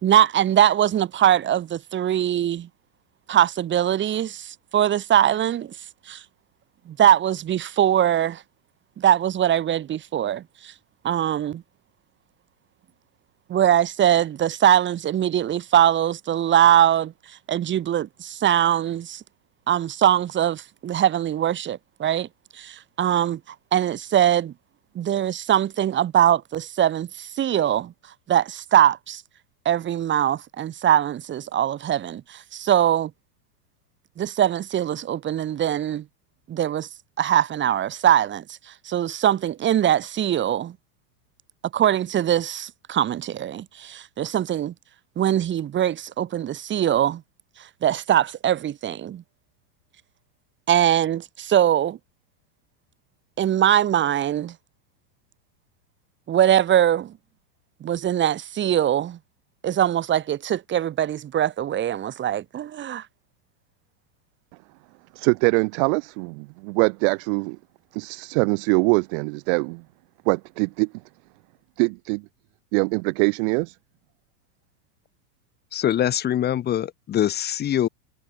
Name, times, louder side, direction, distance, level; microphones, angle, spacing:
voice 1, 0.0-2.7 3.3-5.7 6.1-6.2 6.9-8.4 9.0-10.7 11.0-11.6 13.5-17.1 17.5-19.2 19.7-22.3 22.6-23.4 23.7-24.5 24.9-27.9 28.3-29.2 29.7-33.1 34.2-36.0 36.5-36.9 37.2-38.4 38.9-40.7 41.7-44.7 45.2-47.2 47.8-49.2 50.7-52.0 53.4-54.5 56.3-57.1 57.8-59.2 59.6-63.0, right 11 dB, 25° right, 1.6 m, -21 dB
voice 2, 65.2-67.6 67.9-69.8 70.3-70.9 71.8-72.2 72.7-73.7, right 34 dB, 45° right, 0.8 m, -23 dB
voice 3, 75.7-77.9, left 11 dB, 20° left, 0.9 m, -23 dB
hypercardioid pair, 125°, 47 cm